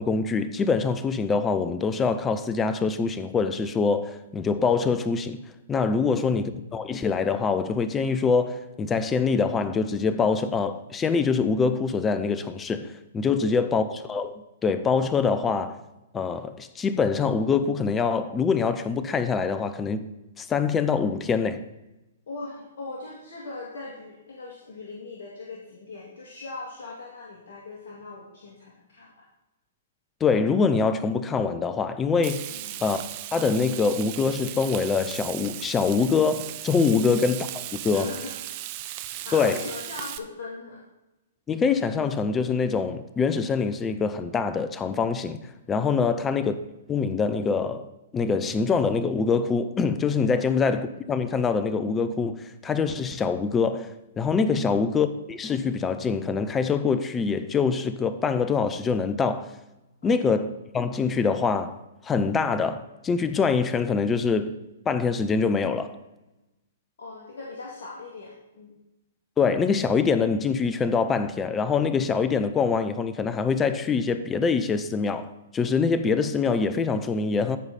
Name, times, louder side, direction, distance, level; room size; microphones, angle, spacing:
voice 1, 0.0-5.4 5.7-15.8 16.1-20.1 20.4-21.6 30.2-32.5 32.8-33.0 33.3-38.1 39.3-39.6 41.5-46.6 46.9-47.9 48.1-59.5 60.0-61.8 62.0-64.6 64.9-65.9 69.4-77.6, left 5 dB, 15° left, 0.6 m, -24 dB
voice 2, 6.0-6.4 22.3-29.3 32.5-32.8 37.9-38.6 39.2-40.9 46.1-46.3 50.4-50.6 54.5-54.7 60.0-60.2 67.0-68.8, left 3 dB, 60° left, 2.1 m, -40 dB
Frying (food), 32.2-40.2, right 14 dB, 40° right, 0.7 m, -37 dB
14.0 x 4.9 x 4.2 m
hypercardioid pair, 120°, 0 cm